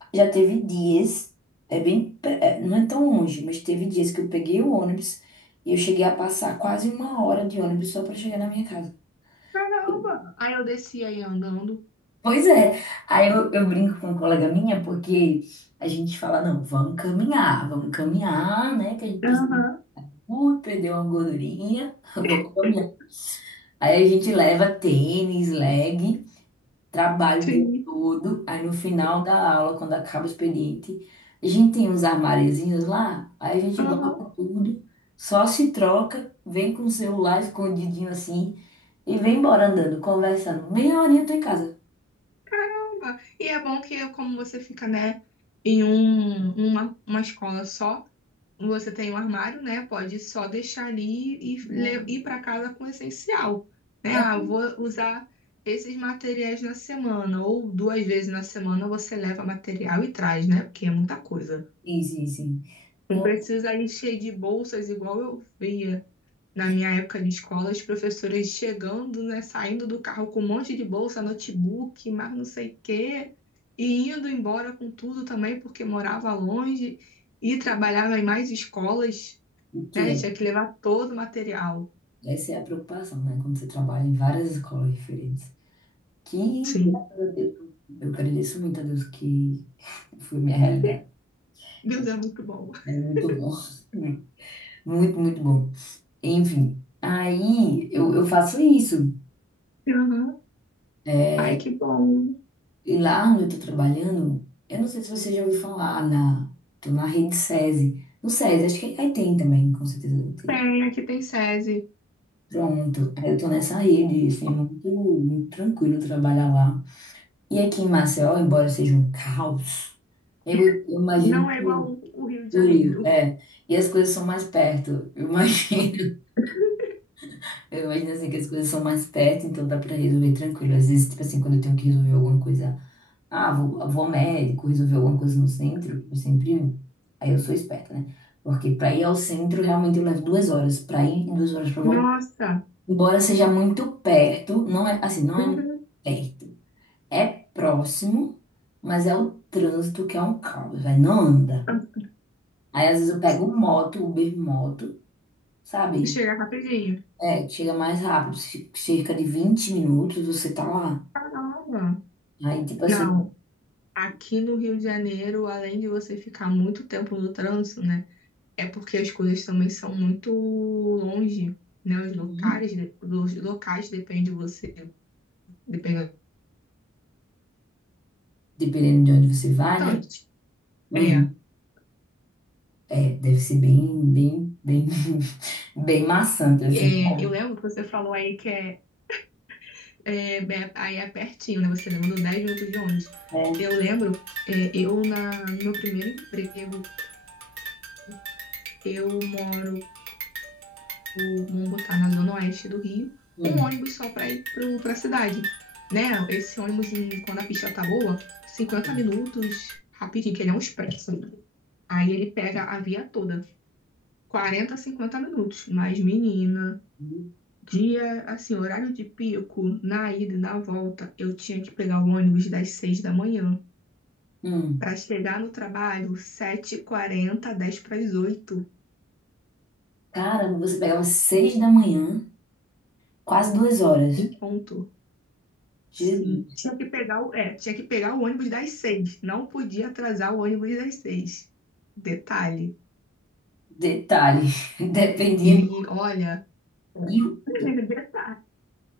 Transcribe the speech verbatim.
Já teve dias, é bem, pe- é, não é tão longe, mas teve dias que eu peguei o ônibus e eu cheguei a passar quase uma hora de ônibus só para chegar na minha casa. Caramba! Aí eu desci aí andando. Pois é, aí eu, eu brinco com uma colega minha porque a gente fala, não, vamos caminhar, vamos caminhar, né, que a gente precisa Aham. uh, perder uma gordurinha, vamos caminhar. Aí a gente leva tênis, leg, trabalho o dia Sim. todo, aí no final da aula, quando acaba o expediente, a gente tem uns armáriozinhos lá, aí a gente bota Aham. tudo, só se troca, vem com o celular escondidinho assim, e vem embora andando, conversando. Meia horinha eu tô em casa. Caramba! E é bom que como você fica, né, em um, uma, uma escola só, você tem um armário, né? Pode só deixar ali e le- ir para casa com o essencial, né? Ah, eu vou usar esses materiais na semana, ou duas vezes na semana você leva material e traz, né? Porque é muita coisa. Sim, sim, sim. Não Um- precisa encher de bolsas igual eu via na minha época de escola, as professoras chegando, né, saindo do carro com um monte de bolsa, notebook, mas não sei o quê, e indo embora com tudo também, porque morava longe e trabalhava em mais escolas, o que né, é? tinha que levar todo o material. Essa é a preocupação, né? Quando você trabalha em várias escolas diferentes. Que, Sim. graças a Deus, eu agradeço muito a Deus que foi minha realidade. Deus é muito bom. É muito bom. Muito, muito bom. Enfim, aí eu, eu faço isso. Aham. Ai, É, que bom. e lá onde eu tô trabalhando, eu não sei se você já ouviu falar na, tô na rede SESI. No SESI, acho que aí tem também, com certeza deve ter. Tem, aqui tem SESI. Pronto, aí eu tô nessa rede, assim, é muito, muito tranquilo trabalhar lá. E aqui em Maceió, embora seja um caos, eu, eu imagino Não é igual que o Rio de o Rio, Janeiro. é, e as coisas são mais perto. Eu imagino, eu imagino assim que as coisas são mais perto, então dá pra resolver tranquilo. Às vezes, tipo assim, quando eu tenho que resolver alguma coisa, ah, vou, vou ao médico, resolver alguma coisa no centro, eu sempre, aí eu sou esperta, né? Porque pra ir ao centro, realmente eu levo duas horas pra ir e duas horas pra voltar. Nossa. Embora seja muito perto, não é, assim, não é muito Uhum. perto. É próximo, mas é o trânsito que é um caos, vai, não anda. Aí às vezes eu pego moto, Uber moto, sabe? Chega rapidinho. É, chega mais rápido, c- cerca de vinte minutos você tá lá. Caramba. Aí, tipo assim, Não. Aqui no Rio de Janeiro, além de você ficar muito tempo no trânsito, né? É porque as coisas também são muito longe, né? Os uhum, locais, os locais depende de você, depende dependendo de onde você vai, né? bastante. É. Uhum. É, deve ser bem, bem, bem, bem maçante, assim, É, eu sabe? lembro que você falou aí que é, é, be- aí é pertinho, né? Você lembra dez minutos de ônibus. É, Eu lembro, é, eu na, no meu primeiro emprego, eu moro vamos botar na zona oeste do Rio, um hum, ônibus só para ir para a cidade. Né? Esse ônibus, em- quando a pista tá boa, cinquenta minutos, rapidinho, que ele é um expresso. Aí ele pega a via toda, quarenta, cinquenta minutos. Mas, menina, dia, assim, horário de pico, na ida e na volta, eu tinha que pegar o ônibus das seis da manhã. hum, Para chegar no trabalho, sete e quarenta, dez para as oito. caramba, você pegava seis da manhã, quase duas horas. Em ponto. Sim, Jesus. tinha que pegar o, é, tinha que pegar o ônibus das seis. Não podia atrasar o ônibus das seis. Detalhe. Detalhe, dependia. E olha, E o- detalhe.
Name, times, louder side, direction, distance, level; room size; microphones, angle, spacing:
voice 1, 0.1-1.2 1.7-5.1 5.7-8.9 9.9-10.0 12.2-19.2 20.3-22.8 23.2-26.2 26.9-31.0 31.4-33.9 34.4-34.8 35.2-38.6 39.1-41.7 51.7-52.1 54.1-54.5 61.9-62.6 63.1-63.3 79.7-80.3 82.2-85.4 86.3-86.8 87.2-90.0 90.3-90.9 91.6-91.8 92.9-93.6 93.9-95.9 96.2-96.8 97.0-99.1 101.1-101.6 102.9-104.4 104.7-106.5 106.8-108.0 108.2-110.4 112.5-117.1 117.5-119.9 120.5-121.8 122.5-123.3 123.7-126.1 127.4-132.8 133.3-136.8 137.2-138.1 138.4-142.0 142.9-145.5 146.1-146.3 147.1-148.3 148.8-151.6 152.7-154.9 155.7-156.2 157.2-161.0 162.4-163.1 172.3-172.6 178.6-180.0 180.9-181.2 182.9-187.3 193.3-193.6 203.4-203.6 217.0-217.3 224.4-224.8 230.1-232.3 233.3-234.2 235.9-236.4 243.8-245.6 247.1-247.3, equal, 20° left, 2.3 m, -22 dB
voice 2, 9.5-11.8 19.2-19.8 22.3-22.7 27.5-27.8 33.8-34.2 42.5-45.1 45.6-48.0 48.6-53.6 54.0-55.2 55.7-61.6 63.1-66.0 66.6-73.3 73.8-77.1 77.4-79.3 79.9-81.9 86.6-87.0 90.8-90.9 91.8-92.9 93.3-93.4 99.9-100.3 101.4-102.4 110.5-111.8 120.5-120.7 121.2-123.0 126.4-126.9 141.8-142.6 145.4-145.8 151.7-152.1 156.0-157.0 161.1-162.0 162.9-163.3 163.9-168.0 168.6-171.5 171.8-174.9 175.7-176.1 179.8-180.0 180.9-181.3 186.7-188.7 189.1-189.2 189.6-193.1 193.6-194.2 194.5-196.8 198.1-198.2 198.8-199.8 201.1-203.1 203.4-205.5 205.9-208.2 208.5-211.3 211.9-213.4 214.3-216.8 217.7-223.6 224.8-228.7 234.2-234.8 236.2-241.4 242.0-242.7 245.4-246.4 246.9-247.1 247.5-248.3, left 2 dB, 70° left, 1.2 m, -26 dB
sound 1, 191.8-203.0 203.4-209.8, right 2 dB, 70° right, 2.0 m, -38 dB
6.4 x 5.5 x 2.8 m
head